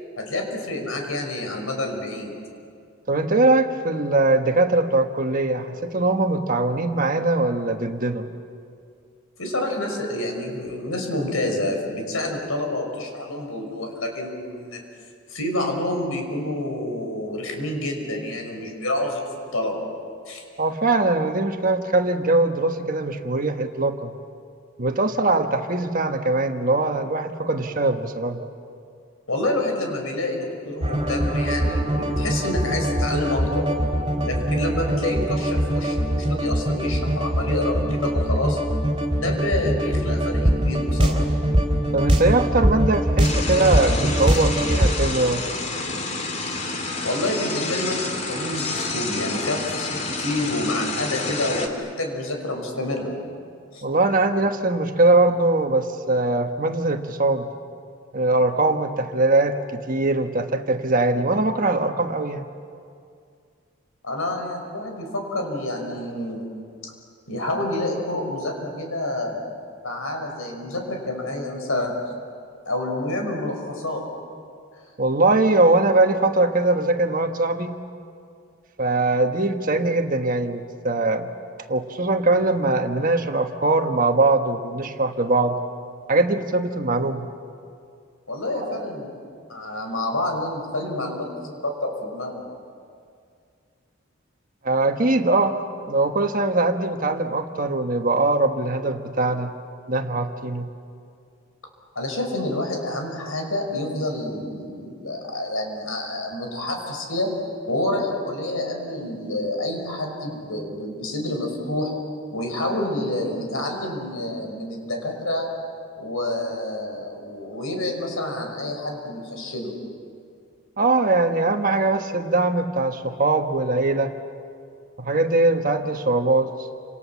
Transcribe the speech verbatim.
هتلاقيها بتفرق معاك يعني على المدى البعيد. طب انت ايه رأيك في الدكاترة بتوع الكلية؟ حسيت ان هم متعاونين معانا ولا ضدنا؟ في صراحة ناس يعني ناس ممتازة بتساعد الطلبة وبتشرح لهم بوضوح، لكن في بعضهم بيكونوا رخمين جدا يعني ومش بيراعوا ظروف الطلبة. هو فعلا دي مشكلة بتخلي الجو الدراسي كده مش مريح إطلاقا، وبتأثر على التحفيز بتاعنا كمان، اللي هو الواحد فقد الشغف بسببها. والله الواحد لما بيلاقي دكتور مهتم يعني بتحس انك عايز تتعلم اكتر، لكن لما بتلاقيه مكشر في وشك مش راضي اصلا يشرح وعمال يقرا من كتاب وخلاص، ده بقى بيخلق فرق كبير بصراحة. طب انت ايه أكتر مادة بتحس كده بصعوبة فيها كده؟ والله بالنسبة لي مثلا القانون الدستوري يعني فيها تفاصيل كتير ومعقدة كده وبتحتاج مذاكرة مستمرة. والله أنا عندي نفس المشكلة برضه، بس آه، في مادة الاقتصاد الأرقام والتحليلات كتير وبتحتاج تركيز عالي، وأنا بكره الأرقام أوي يعني. أنا يعني الواحد بيفكر يعني يحاول يلاقي طرق مذاكرة كده فعالة زي المذاكرة الجماعية مثلا، أو إنه يعمل ملخصات. والله هو أنا بقالي فترة كده بذاكر مع واحد صاحبي، فدي بتساعدني جدا يعني بت... وخصوصا كمان لما نناقش الأفكار مع بعض ونشرح لبعض، الحاجات دي بتثبت المعلومة. والله يا فعلا مع مع بعض يعني بتخلي المعلومات تثبت أكتر في دماغنا. أكيد أه، لو كل سنة بتعدي بنتعلم أكتر ونبقى أقرب للهدف بتاعنا اللي إحنا حاطينه. أنا شايف إن الواحد أهم حاجة يفضل يعني متحفز كده وهو رايح الكلية يقابل أي تحدي ب- بصدر مفتوح، ويحاول يتعلم من الدكاترة و... ويبعد مثلا عن أي حد بيفشله. أه يعني أهم حاجة بس الدعم بتاع الصحاب والعيلة، والحاجات دي اللي بتعدي الصعوبات.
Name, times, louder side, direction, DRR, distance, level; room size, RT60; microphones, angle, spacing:
voice 1, 0.2-2.3 9.4-14.8 15.3-19.8 20.3-20.4 29.3-33.7 34.2-38.6 39.2-41.2 47.0-53.2 53.7-53.8 64.0-66.4 66.8-66.9 67.3-69.6 69.8-71.9 72.7-74.0 88.3-89.1 89.5-92.5 102.0-107.3 107.7-111.9 112.3-115.5 116.0-119.7, left 1 dB, 85° left, 3 dB, 5.7 m, -28 dB
voice 2, 3.1-8.2 20.6-24.1 24.8-28.5 41.9-45.4 53.8-57.5 58.1-62.4 75.0-77.7 78.8-81.3 81.7-85.6 86.1-87.3 88.5-88.7 94.6-95.6 95.9-99.5 99.9-100.7 120.8-124.1 125.0-126.5, right 2 dB, 40° right, 6 dB, 1.4 m, -21 dB
sound 1, 30.8-44.9, equal, 25° right, 3.5 m, -22 dB
Night time roadworks, 43.2-51.7, left 3 dB, 30° left, 2.4 m, -29 dB
29.5 x 27.5 x 7.3 m, 2.3 s
head